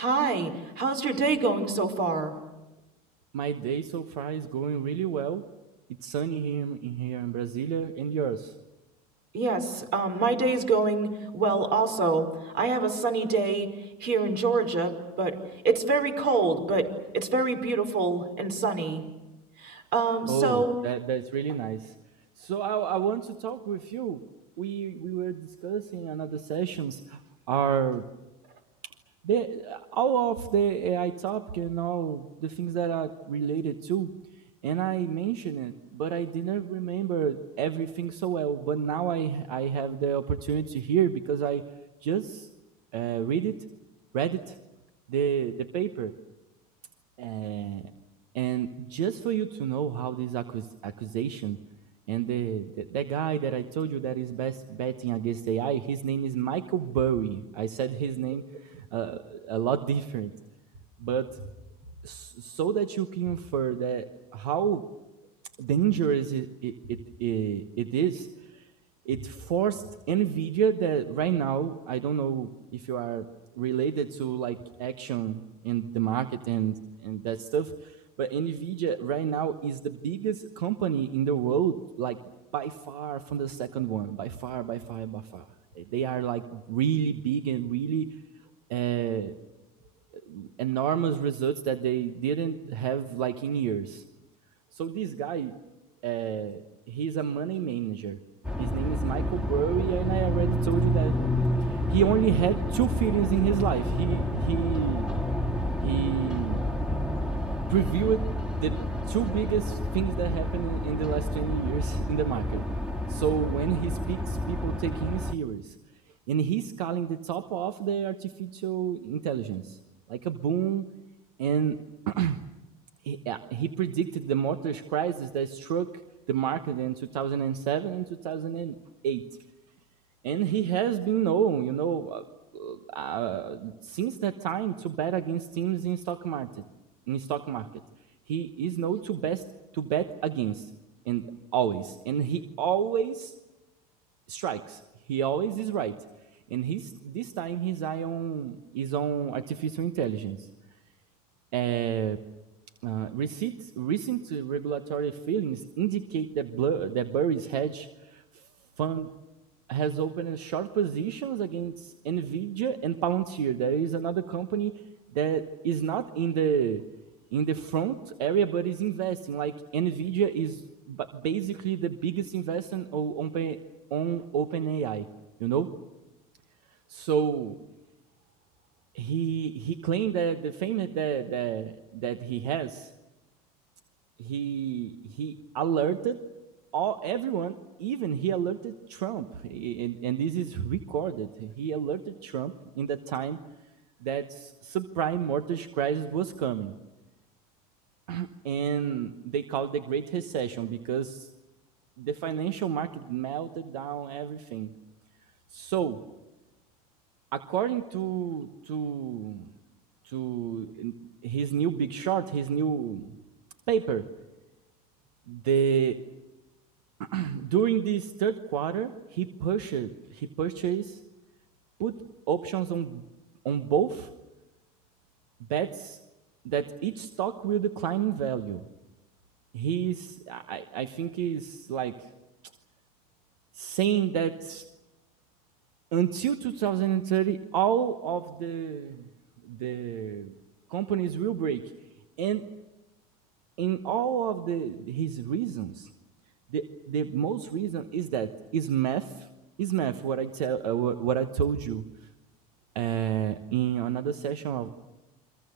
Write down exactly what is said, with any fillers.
Hi, how's your day going so far? My day so far is going really well. It's sunny here in, here in Brasilia, and yours? Yes, um, my day is going well also. I have a sunny day here in Georgia, but it's very cold, but it's very beautiful and sunny. Um, Oh, so, that that's really nice. So I, I want to talk with you. We we were discussing another sessions are the all of the A I topic and all the things that are related to, and I mentioned it, but I didn't remember everything so well. But now I I have the opportunity here because I just uh, read it, read it, the the paper, uh, and just for you to know how this accus- accusation and the, the the guy that I told you that is best betting against A I, his name is Michael Burry. I said his name uh, a lot different, but s- so that you can infer that how dangerous it, it, it, it is, it forced Nvidia that right now, I don't know if you are related to like action in the market and, and that stuff, but Nvidia right now is the biggest company in the world, like by far from the second one, by far, by far, by far. They are like really big and really uh, enormous results that they didn't have like in years. So this guy, uh, he's a money manager. His name is Michael Burry, and I already told you that he only had two feelings in his life. He he he previewed the two biggest things that happened in the last twenty years in the market. So when he speaks, people take him serious. And he's calling the top of the artificial intelligence, like a boom. And he, uh, he predicted the mortgage crisis that struck the market in two thousand seven and two thousand eight. And he has been known, you know, uh, uh, since that time to bet against teams in stock market. In stock market, he is known to best to bet against, and always, and he always strikes. He always is right, and he's this time his eye on is on artificial intelligence. Uh, uh, recent, recent regulatory filings indicate that, Blur, that Burry's hedge fund has opened short positions against Nvidia and Palantir. There is another company that is not in the in the front area, but is investing. Like Nvidia is basically the biggest investor on on OpenAI. You know, so he he claimed that the fame that that, that he has, he he alerted all everyone, even he alerted Trump, and, and this is recorded. He alerted Trump in the time that subprime mortgage crisis was coming, and they called the Great Recession because the financial market melted down everything. So according to to to his new big short, his new paper, the during this third quarter, he purchased he purchased put options on on both bets that each stock will decline in value. He's I, I think he's like saying that until two thousand thirty, all of the the companies will break, and in all of the his reasons, the the most reason is that is math is math. What I tell uh, what, what I told you uh, in another session of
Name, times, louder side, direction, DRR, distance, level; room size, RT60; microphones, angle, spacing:
voice 1, 0.0-2.3 9.3-13.7 14.0-15.3 15.6-16.9 17.1-19.0 19.6-20.7 58.3-58.4, right 4 dB, 60° right, 7 dB, 5.3 m, -26 dB
voice 2, 3.3-5.4 6.0-8.5 20.3-21.9 22.4-24.2 24.6-27.2 27.5-28.0 29.2-34.1 34.6-41.6 42.0-42.5 42.9-43.5 44.1-44.6 45.1-46.1 47.2-47.9 48.3-51.6 52.1-60.3 61.0-61.3 62.0-64.1 64.3-64.8 65.6-68.3 68.5-68.7 69.0-73.3 73.6-76.7 77.0-82.2 82.5-85.4 85.7-88.1 88.7-89.3 90.3-94.0 94.7-95.5 96.0-98.2 98.6-101.2 101.6-105.0 105.8-106.6 107.7-108.2 108.6-112.6 113.1-115.7 116.3-119.8 120.1-120.9 121.4-121.8 122.1-122.4 123.0-125.9 126.3-128.8 129.0-129.2 130.2-132.2 132.5-136.6 137.1-137.7 138.3-139.4 139.7-140.7 141.1-141.3 141.5-143.3 144.3-144.8 145.1-145.9 146.5-150.5 151.5-152.2 152.8-158.4 158.8-159.1 159.7-164.7 165.1-166.8 167.3-173.6 173.9-175.1 175.4-175.7 176.9-177.6 178.9-182.9 184.2-186.2 186.7-193.4 194.0-196.7 198.1-201.3 202.0-204.7 205.5-206.0 207.3-209.5 210.0-211.0 211.2-213.1 213.7-214.0 215.3-216.0 217.0-221.0 221.8-222.0 222.3-223.0 223.4-224.1 225.5-226.0 226.4-228.6 229.5-232.1 233.5-234.6 235.9-239.1 239.4-240.3 240.7-241.7 242.2-242.4 243.6-245.9 246.5-249.3 249.6-251.8 252.7-254.8, right 9 dB, 85° right, 9 dB, 1.1 m, -29 dB
sound 1, 98.4-115.3, left 1 dB, 5° right, 2.0 m, -29 dB
30.0 x 24.0 x 6.8 m, 1.0 s
hypercardioid pair, 90°, 20 cm